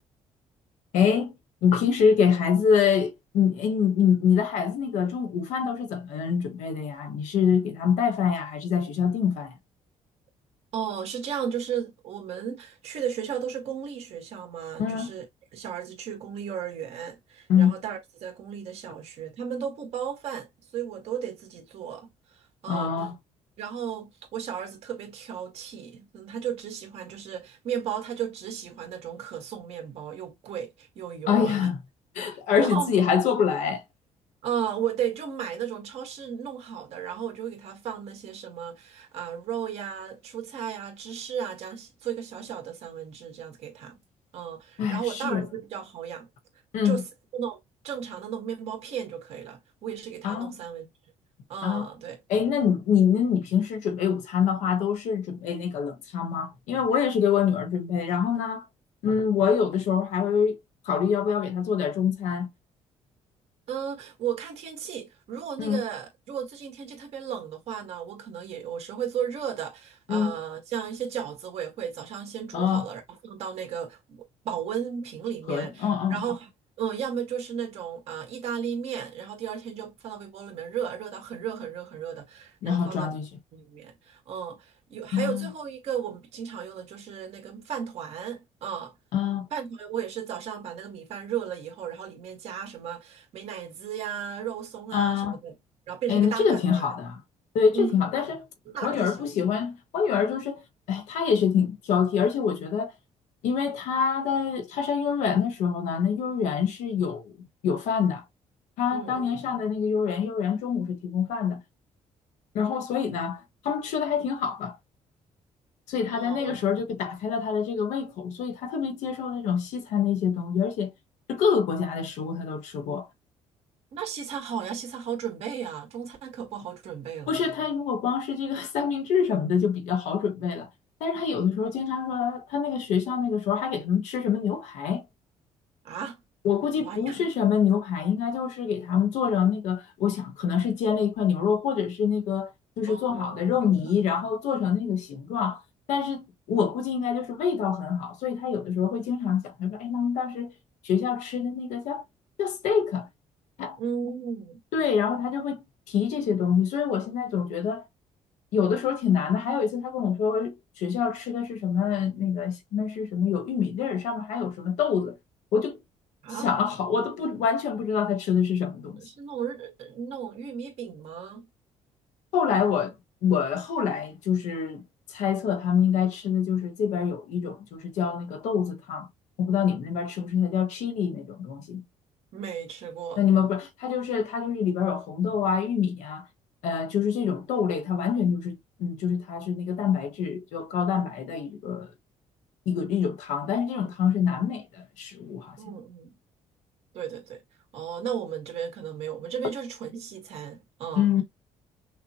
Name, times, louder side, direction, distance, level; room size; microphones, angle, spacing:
voice 1, 0.9-1.3 1.6-9.5 14.8-15.1 17.5-17.7 22.7-23.1 31.3-31.8 32.1-33.8 44.8-45.5 46.7-47.0 50.2-50.5 51.6-51.9 52.3-58.7 59.0-60.6 60.8-62.5 65.6-65.8 70.1-70.3 72.5-72.9 75.5-76.2 82.6-83.3 85.1-85.5 89.1-89.5 94.9-95.4 96.1-97.2 97.5-98.4 98.8-100.6 100.9-102.9 103.4-107.2 107.6-108.2 108.8-111.6 112.5-114.8 115.9-120.9 121.3-123.1 127.3-130.7 131.0-135.0 136.4-142.5 142.8-145.6 145.9-150.5 150.8-152.0 152.4-153.1 153.6-153.8 154.7-157.9 158.5-165.2 165.5-165.8 166.4-169.0 172.3-172.9 173.2-179.1 179.4-181.8 183.2-186.2 186.6-191.9 192.7-195.6 201.0-201.2, left 7 dB, 85° left, 1.2 m, -26 dB
voice 2, 10.7-15.3 15.5-22.9 23.6-31.5 32.6-33.0 34.4-44.0 44.3-46.3 46.8-47.1 47.3-47.6 47.8-50.9 51.5-52.2 63.7-76.5 76.8-83.1 83.5-88.9 89.5-95.5 95.9-96.9 97.7-98.1 98.7-99.2 108.9-109.3 116.1-116.6 123.9-127.3 135.8-136.2 136.8-137.0 142.9-144.0 153.8-154.6 166.2-166.5 169.0-171.5 182.3-183.2 195.6-196.2 196.9-197.4 197.7-201.1, right 8 dB, 60° right, 1.7 m, -35 dB
5.9 x 2.1 x 2.9 m
cardioid pair, 150°, 12 cm